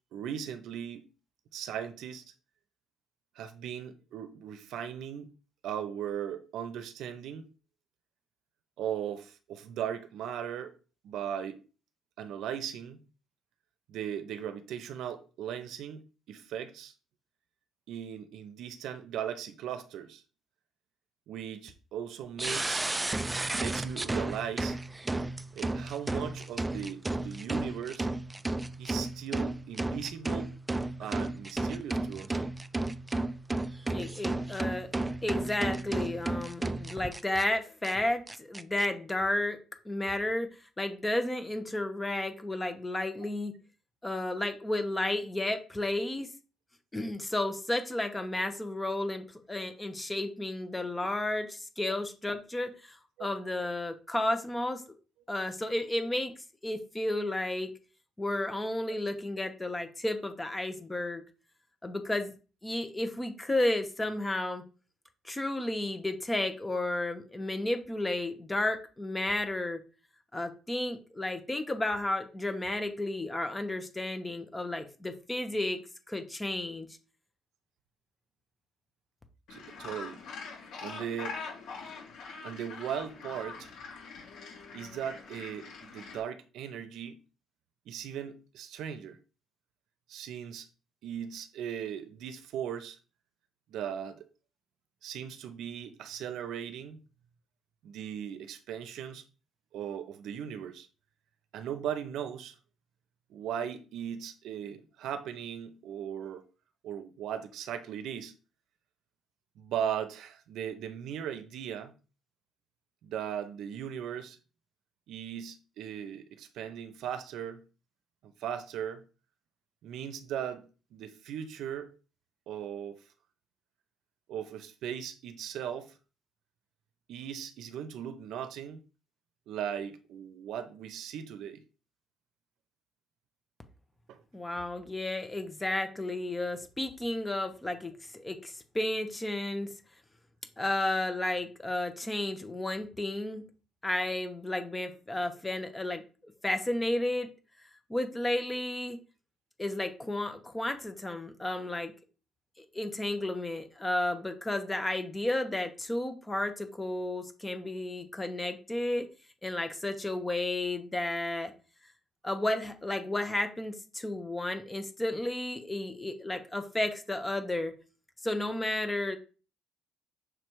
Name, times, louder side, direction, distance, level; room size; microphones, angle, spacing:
voice 1, 0.1-1.1 1.5-2.2 3.4-5.3 5.6-7.5 8.8-10.7 11.0-11.6 12.2-13.0 13.9-16.9 17.9-20.2 21.3-22.9 23.5-24.8 25.5-28.1 28.8-30.5 31.0-32.4 51.9-52.0 53.2-53.3 79.5-80.2 80.8-81.4 82.4-83.7 84.7-87.2 87.9-89.2 90.1-90.7 91.0-93.0 93.7-94.2 95.0-97.0 97.8-99.2 99.7-100.9 101.5-102.6 103.3-106.4 106.8-108.4 109.6-111.9 113.0-114.4 115.1-117.6 118.2-119.0 119.8-122.0 122.5-123.0 124.3-125.9 127.1-128.8 129.5-131.6 134.1-134.2, right 9 dB, 70° right, 0.7 m, -38 dB
sound 1, 22.4-37.4 37.8-37.9 38.3-38.9, right 2 dB, 10° right, 0.3 m, -33 dB
voice 2, 33.9-34.9 35.2-39.6 39.8-40.5 40.8-43.5 44.0-46.3 46.9-54.8 55.3-56.3 56.6-57.7 58.2-61.2 61.8-62.3 62.6-64.6 65.2-69.8 70.3-75.8 76.1-77.0 134.3-139.7 140.6-143.4 143.8-146.0 146.4-147.3 147.9-149.0 149.6-151.9 152.6-159.1 159.4-161.5 162.2-167.7 168.2-169.2, left 1 dB, 10° left, 0.8 m, -32 dB
Gull seagull, 79.5-86.2, left 4 dB, 70° left, 2.0 m, -43 dB
6.3 x 3.3 x 4.5 m
cardioid pair, 160°, 0 cm